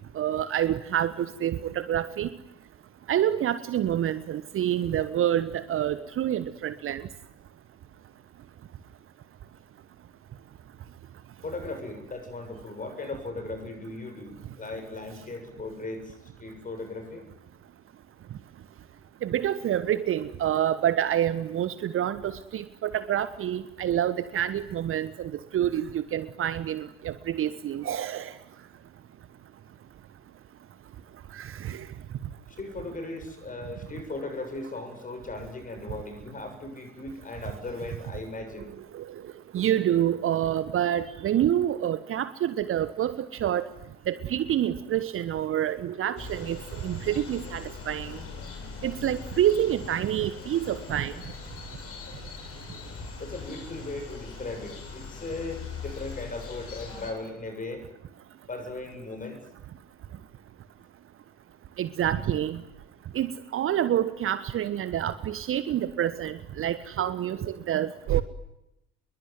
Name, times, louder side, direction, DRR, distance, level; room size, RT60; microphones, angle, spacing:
voice 1, 0.1-2.3 3.1-7.1 19.2-28.4 31.3-31.9 38.9-39.1 39.5-43.6 44.1-48.2 48.8-51.1 61.8-62.6 63.1-68.2, right 11 dB, 35° right, 14 dB, 1.3 m, -27 dB
voice 2, 11.4-17.2 32.5-38.7 53.2-57.8 58.5-59.4, left 2 dB, 20° left, 7 dB, 7.2 m, -37 dB
sound 1, 46.2-57.1, left 5 dB, 40° left, 7.4 m, -41 dB
27.5 x 22.5 x 9.5 m, 0.84 s
figure-of-eight pair, 60°, 36 cm